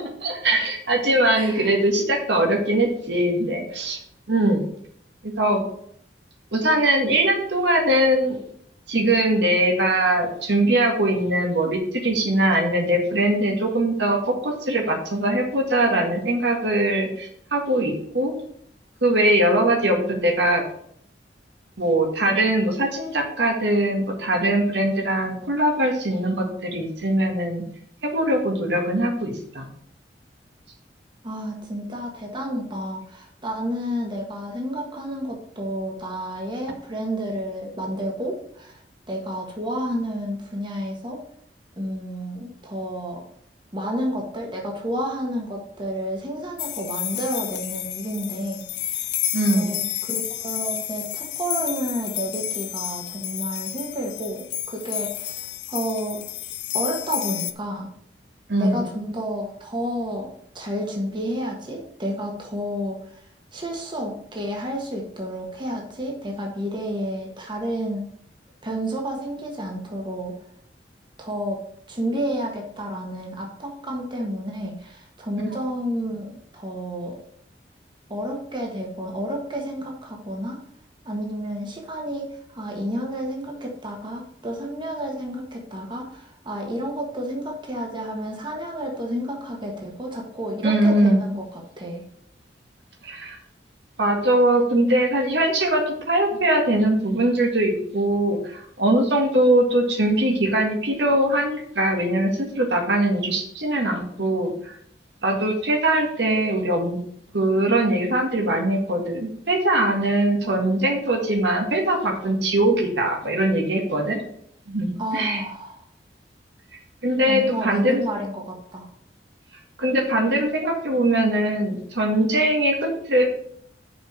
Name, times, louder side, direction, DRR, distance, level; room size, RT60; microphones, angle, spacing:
voice 1, 0.2-4.0 4.3-4.6 5.2-5.6 6.5-8.4 8.9-18.3 19.0-20.6 21.8-27.6 28.0-29.7 49.3-49.7 58.5-58.8 75.5-75.6 90.6-91.2 93.0-93.4 94.0-104.8 105.2-107.0 107.3-114.2 114.7-115.4 117.0-118.0 119.8-123.2, right 1 dB, 70° right, 1 dB, 1.8 m, -21 dB
voice 2, 1.3-1.7 31.2-38.8 39.1-41.2 41.8-43.2 43.7-49.1 49.5-56.2 56.7-57.9 58.6-60.3 60.5-63.2 63.5-68.0 68.6-70.4 71.2-71.6 71.9-77.2 78.1-80.6 81.0-92.0 115.0-115.8 117.2-118.9, equal, 25° right, 0 dB, 1.4 m, -30 dB
sound 1, 46.6-57.5, left 11 dB, 70° left, 0.6 m, -30 dB
6.2 x 5.0 x 6.8 m, 0.67 s
head